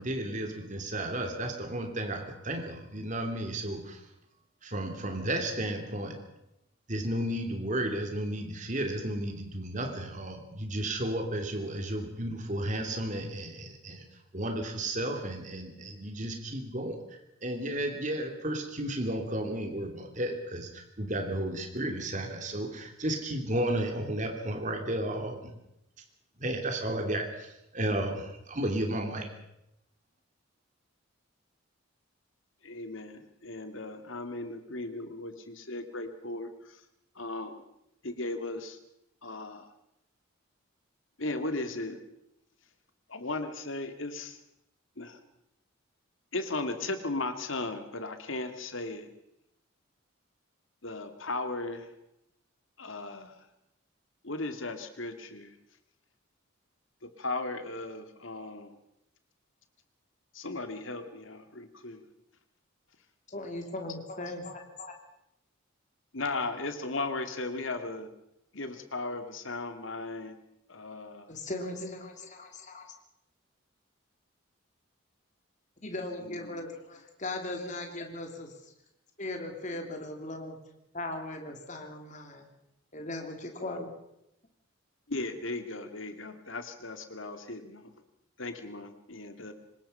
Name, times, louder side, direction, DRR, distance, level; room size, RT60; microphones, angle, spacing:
voice 1, 0.0-4.0 4.6-6.2 6.9-14.0 14.3-25.5 26.4-29.3, right 1 dB, 35° right, 4 dB, 2.9 m, -33 dB
voice 2, 32.6-36.8 37.2-37.6 38.0-38.8 39.2-39.7 41.2-42.0 43.1-44.4 45.0-45.2 46.3-49.1 50.8-51.9 52.8-53.5 54.2-55.6 57.0-58.8 60.3-62.0 66.1-68.1 68.5-70.4 70.7-71.3 76.3-76.7 85.1-87.9 88.4-89.5, left 2 dB, 75° left, 8 dB, 2.4 m, -36 dB
voice 3, 63.3-65.0 71.3-72.9 75.8-78.5 79.2-80.6 80.9-82.5 82.9-83.9, left 2 dB, 35° left, 4 dB, 3.1 m, -38 dB
25.0 x 20.0 x 5.7 m, 0.82 s
head